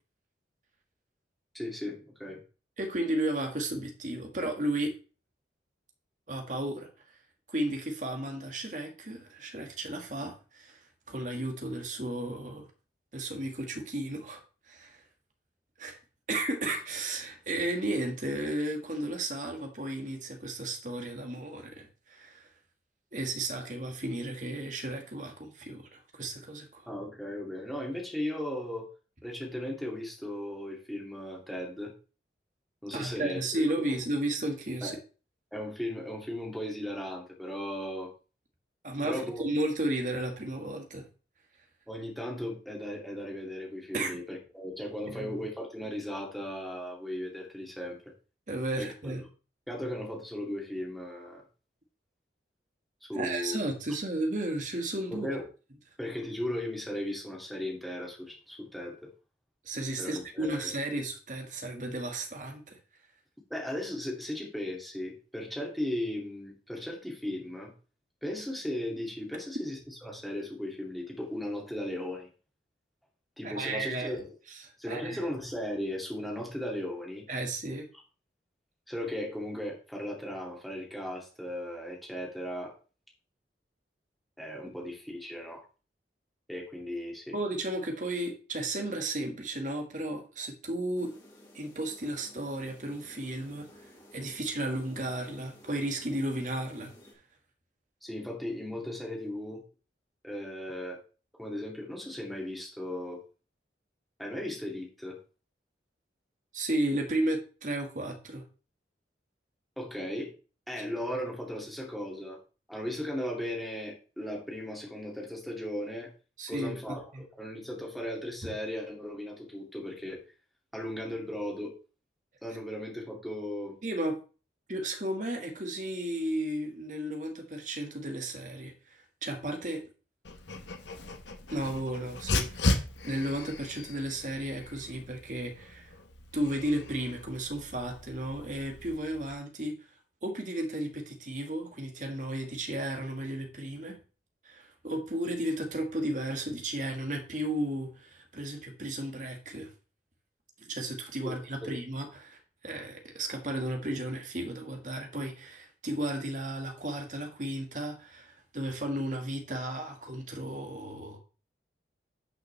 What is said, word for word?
Sì, sì, ok. E quindi lui aveva questo obiettivo, però lui aveva paura. Quindi che fa? Manda Shrek, Shrek ce la fa con l'aiuto del suo, del suo amico Ciuchino. E niente, quando la salva poi inizia questa storia d'amore e si sa che va a finire che Shrek va con Fiona, queste cose qua. Ah, ok, va bene. No, invece io recentemente ho visto il film Ted, non so Ah, eh, se... sì, l'ho visto, l'ho visto anch'io, sì. eh, è un film, è un film un po' esilarante, però, A me ha però fatto boh, molto ridere la prima volta. ogni tanto è da, è da rivedere quei film lì, perché cioè, quando fai- vuoi farti una risata vuoi vederteli sempre. È vero, è vero. Peccato che hanno fatto solo due film eh, Eh, su... esatto, sì, è vero, ce ne sono due. Davvero? Perché ti giuro io mi sarei visto una serie intera su, su Ted. Se esistesse una Veramente. serie su Ted sarebbe devastante. Beh, adesso se, se ci pensi, per certi, per certi film, penso se dici, penso se esistesse una serie su quei film lì, tipo Una notte da leoni. Tipo, se Eh, facessero, se facessero una eh, serie su Una notte da leoni, eh sì, solo che comunque fare la trama, fare il cast, eh, eccetera, è un po' difficile, no? E quindi sì. oh, diciamo che poi, cioè, sembra semplice, no? Però se tu imposti la storia per un film è difficile allungarla, poi rischi di rovinarla. Sì, infatti in molte serie T V, eh, come ad esempio, non so se hai mai visto, hai mai visto Elite? Sì, le prime tre o quattro. Ok, eh, loro hanno fatto la stessa cosa. Hanno visto che andava bene la prima, seconda, terza stagione. Sì, Cosa hanno fatto? infatti. Hanno iniziato a fare altre serie, hanno rovinato tutto perché allungando il brodo hanno veramente fatto... Sì, ma più- secondo me è così nel novanta per cento delle serie. Cioè, a parte... No, no, sì. Nel novanta per cento delle serie è così perché tu vedi le prime come sono fatte, no? E più vai avanti, o più diventa ripetitivo, quindi ti annoi e dici, eh, erano meglio le prime, oppure diventa troppo diverso, dici, eh, non è più, per esempio, Prison Break. Cioè, se tu ti Sì, guardi la sì. prima, eh, scappare da una prigione è figo da guardare, poi ti guardi la, la quarta, la quinta, dove fanno una vita contro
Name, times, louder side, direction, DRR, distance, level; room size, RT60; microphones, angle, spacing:
voice 1, 1.5-2.4 26.9-28.9 29.2-31.9 32.8-33.8 34.8-35.0 35.5-38.1 39.0-39.4 41.9-48.0 48.8-48.9 49.7-51.4 53.0-53.6 55.1-55.4 56.0-59.1 60.0-60.7 63.5-67.7 68.2-72.3 73.4-74.3 74.8-77.3 78.9-82.7 84.4-85.6 86.5-87.4 98.0-99.6 100.2-101.0 101.4-103.2 104.2-105.2 109.8-110.3 110.7-112.4 112.7-116.1 116.5-120.2 120.7-121.7 122.4-123.8 151.2-151.3 151.6-151.7, left 1 dB, ahead, -2 dB, 2.6 m, -37 dB
voice 2, 2.8-4.9 6.3-6.9 7.5-10.8 11.1-12.7 13.1-14.4 14.7-14.9 15.8-16.0 16.3-22.5 23.1-26.9 32.9-35.0 38.8-41.1 43.9-44.2 45.1-45.3 48.5-49.2 53.2-55.3 59.7-62.8 73.4-74.2 74.9-75.2 77.3-77.9 87.3-91.1 91.5-93.7 94.1-96.9 106.5-108.4 116.4-116.8 117.1-117.2 123.8-124.2 124.7-129.8 131.5-132.8 133.0-135.9 136.3-139.7 140.2-144.0 144.4-149.7 150.7-152.4 152.6-161.2, right 1 dB, 45° right, 4 dB, 1.9 m, -34 dB
sound 1, 91.0-97.1, left 1 dB, 20° left, 3.1 m, -55 dB
Dog, 130.2-139.3, left 2 dB, 80° left, 1.2 m, -36 dB
11.5 x 6.0 x 3.4 m, 0.35 s
head